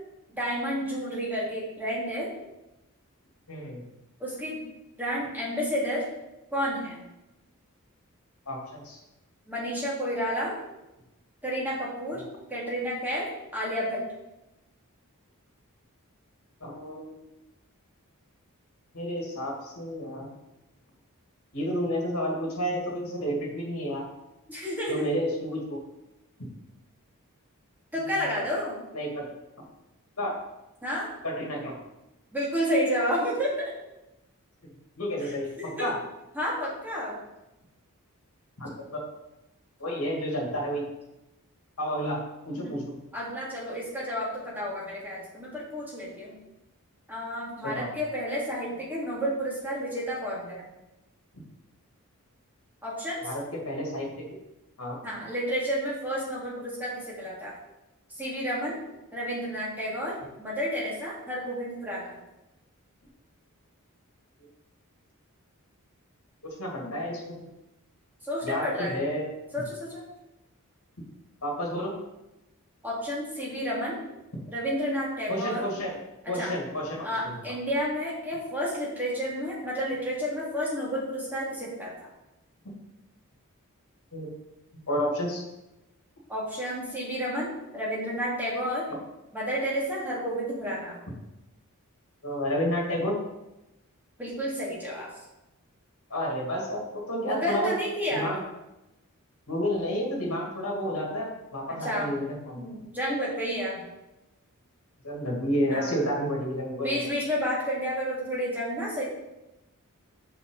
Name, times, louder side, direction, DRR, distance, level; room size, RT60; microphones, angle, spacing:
voice 1, 0.3-2.3 4.2-4.6 5.0-6.1 6.5-7.0 9.5-10.6 11.4-12.2 12.5-13.3 13.5-14.0 24.5-25.0 27.9-28.8 30.8-31.1 32.3-33.7 35.6-35.9 36.3-37.2 42.6-42.7 43.1-46.4 47.1-50.6 52.8-53.2 55.0-57.5 58.2-58.8 59.1-62.1 68.2-68.9 69.5-70.0 72.8-74.0 74.5-75.6 76.3-76.5 77.0-82.1 86.3-87.5 87.7-88.9 89.3-91.0 94.2-95.1 97.2-98.3 101.8-102.1 102.6-103.8 105.7-105.9 106.8-109.0, equal, 10° right, -6 dB, 2.1 m, -31 dB
voice 2, 3.5-3.9 8.5-9.0 12.1-12.2 16.6-17.3 18.9-20.3 21.5-24.0 24.9-25.8 26.4-26.5 28.9-29.2 30.2-30.4 31.2-31.7 35.0-36.0 38.6-39.0 39.8-40.8 41.8-43.0 47.6-47.9 53.2-54.2 54.8-55.0 66.4-67.5 68.4-69.3 71.4-71.9 75.3-75.9 76.3-77.3 84.1-84.3 84.9-85.4 92.2-93.2 96.1-97.7 98.1-98.4 99.5-102.7 105.0-107.0, equal, 70° left, -2 dB, 2.1 m, -31 dB
6.0 x 5.9 x 3.8 m, 0.95 s
head